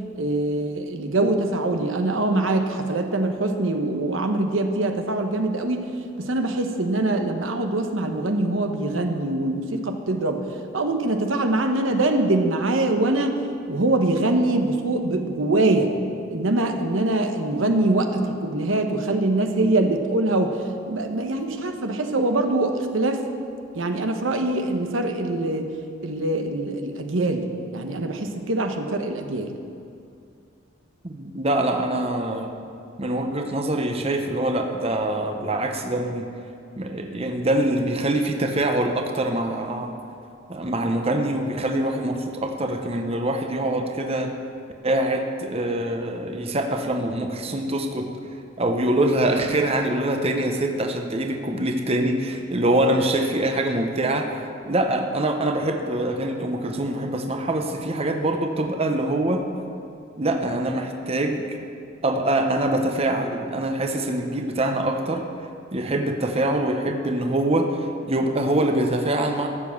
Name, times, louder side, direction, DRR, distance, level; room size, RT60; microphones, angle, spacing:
voice 1, 0.1-5.9 6.2-10.4 10.7-13.4 13.7-15.9 16.3-20.5 20.9-23.2 23.7-25.7 26.0-27.4 27.7-29.5, right 2 dB, 85° right, 5 dB, 1.1 m, -23 dB
voice 2, 31.0-32.5 33.0-36.3 36.8-39.9 40.5-44.3 44.8-48.1 48.6-54.3 54.7-59.5 60.2-61.6 62.0-65.3 65.7-69.5, right 1 dB, 30° right, 4 dB, 0.9 m, -24 dB
14.0 x 7.5 x 7.1 m, 2.5 s
head